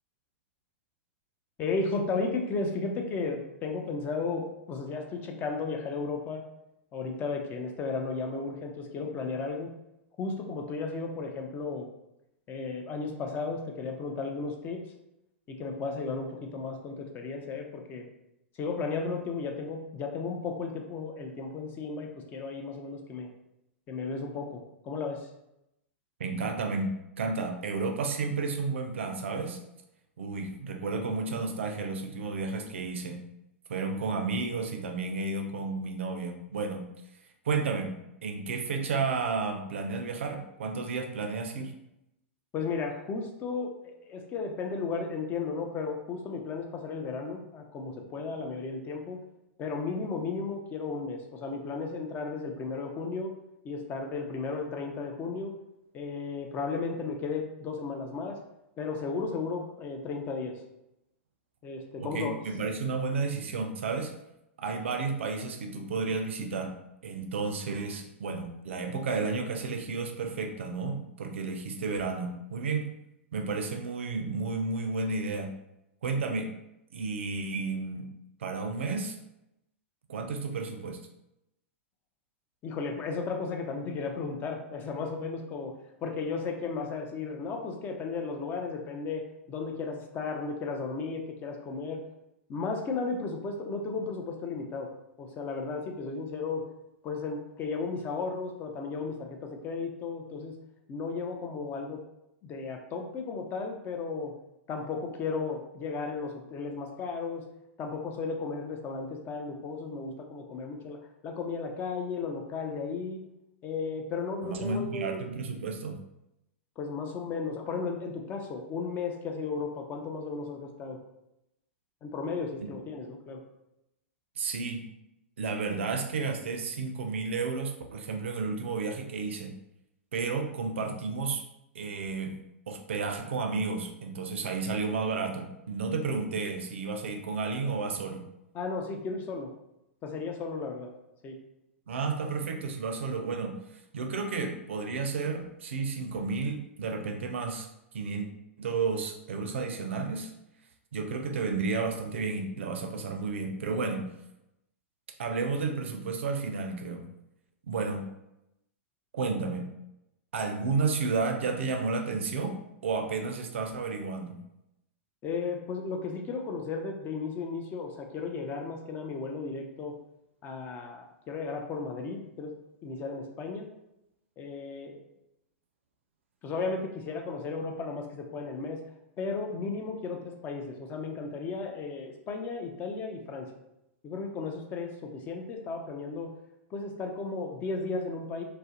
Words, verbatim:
Hey, J, oye, ¿qué crees? Fíjate que tengo pensado, pues ya estoy checando viajar a Europa, ahorita de que en este verano ya me urge, entonces quiero planear algo. Justo como tú ya has ido, por ejemplo, eh, años pasados, te quería preguntar algunos tips y que me puedas ayudar un poquito más con tu experiencia, ¿eh? Porque sigo planeando, tío, y ya tengo, ya tengo un poco el tiempo, el tiempo encima y pues quiero ahí más o menos que me, que me des un poco. ¿Cómo la ves? Me encanta, me encanta. Europa siempre es un buen plan, ¿sabes? Uy, recuerdo con mucha nostalgia los últimos viajes que hice. Fueron con amigos y también he ido con mi novio. Bueno, cuéntame, ¿en qué fecha planeas viajar? ¿Cuántos días planeas ir? Pues mira, justo, es que depende del lugar, entiendo, ¿no? Pero justo mi plan es pasar el verano a como se pueda, la mayoría del tiempo, pero mínimo, mínimo quiero un mes. O sea, mi plan es entrar desde el primero de junio y estar del primero al treinta de junio. Eh, probablemente me quede dos semanas más, pero seguro, seguro eh, treinta días. Este, Ok, ¿cómo lo me ves? parece una buena decisión, ¿sabes? Hay varios países que tú podrías visitar. Entonces, bueno, la época del año que has elegido es perfecta, ¿no? Porque elegiste verano. Muy bien, me parece muy, muy, muy buena idea. Cuéntame, ¿y para un mes, cuánto es tu presupuesto? Híjole, pues es otra cosa que también te quería preguntar, o sea, más o menos como, porque yo sé que me vas a decir, no, pues que depende de los lugares, depende dónde quieras estar, dónde quieras dormir, qué quieras comer. Más que nada mi presupuesto, no tengo un presupuesto limitado. O sea, la verdad, si te soy sincero, pues en- que llevo mis ahorros, pero también llevo mis tarjetas de crédito, entonces no llevo como algo de a tope como tal, pero tampoco quiero llegar en los hoteles más caros, tampoco soy de comer en restaurantes tan lujosos, me gusta como comer mucho la, la comida en la calle, lo local de ahí, eh, pero no, no Más o traigo menos para darte un algo, presupuesto. pues más o menos. Por ejemplo, en, en tu caso, un mes que has ido a Europa, ¿cuánto más o menos has gastado? En promedio, si es que lo tienes, ¿no? Claro. Sí, la verdad es que gasté cinco mil euros, por ejemplo, en el último viaje que hice, pero compartimos eh, hospedaje con amigos, entonces ahí salió más barato. No te pregunté si ibas a ir con alguien o vas solo. Ah, no, sí, quiero ir solo. O sea, sería solo, la verdad. Sí. Ah, está perfecto, si vas solo. Bueno, yo creo que podría ser, sí, cinco mil, de repente más quinientos euros adicionales. Yo creo que te vendría bastante bien y la vas a pasar muy bien. Pero bueno, hablemos del presupuesto al final, creo. Bueno, cuéntame, ¿alguna ciudad ya te llamó la atención o apenas estás averiguando? Eh, pues lo que sí quiero conocer de, de inicio a inicio, o sea, quiero llegar más que nada a mi vuelo directo a, quiero llegar a por Madrid, quiero iniciar en España. Eh, pues obviamente quisiera conocer Europa lo más que se pueda en el mes, pero mínimo quiero tres países, o sea, me encantaría eh, España, Italia y Francia. Yo creo que con esos tres suficiente, estaba planeando pues estar como diez días en un país,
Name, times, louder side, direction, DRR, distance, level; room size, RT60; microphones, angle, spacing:
voice 1, 1.6-6.4 6.9-9.7 10.2-11.9 12.5-14.8 15.5-18.1 18.6-23.3 23.9-25.3 42.5-49.2 49.6-53.3 53.6-55.5 55.9-58.4 58.8-60.6 61.6-62.3 82.6-92.0 92.5-94.9 95.2-96.6 97.0-100.6 100.9-102.0 102.4-104.3 104.7-107.4 107.8-111.0 111.2-113.2 113.6-115.3 116.8-121.0 122.0-123.4 138.5-139.5 140.0-140.9 141.2-141.4 165.2-169.9 170.4-172.5 172.8-173.7 174.4-175.0 176.4-178.8 179.2-183.5 184.0-186.3 186.7-188.4, left 4 dB, 25° left, 3 dB, 0.4 m, -34 dB
voice 2, 26.2-26.9 27.2-29.6 30.2-33.2 33.7-36.8 37.4-41.7 62.0-64.1 64.6-66.7 67.0-72.9 73.3-75.5 76.0-76.6 76.9-78.1 78.4-79.2 80.1-81.0 114.4-116.0 124.4-124.9 125.4-129.5 130.1-131.4 131.7-132.4 132.7-138.3 141.9-147.7 147.9-148.3 148.6-150.3 150.9-154.1 155.2-157.1 157.7-158.1 159.1-159.7 160.3-164.4, right 4 dB, 65° right, 4 dB, 0.4 m, -32 dB
2.5 x 2.0 x 2.4 m, 0.86 s
figure-of-eight pair, 100°, 7 cm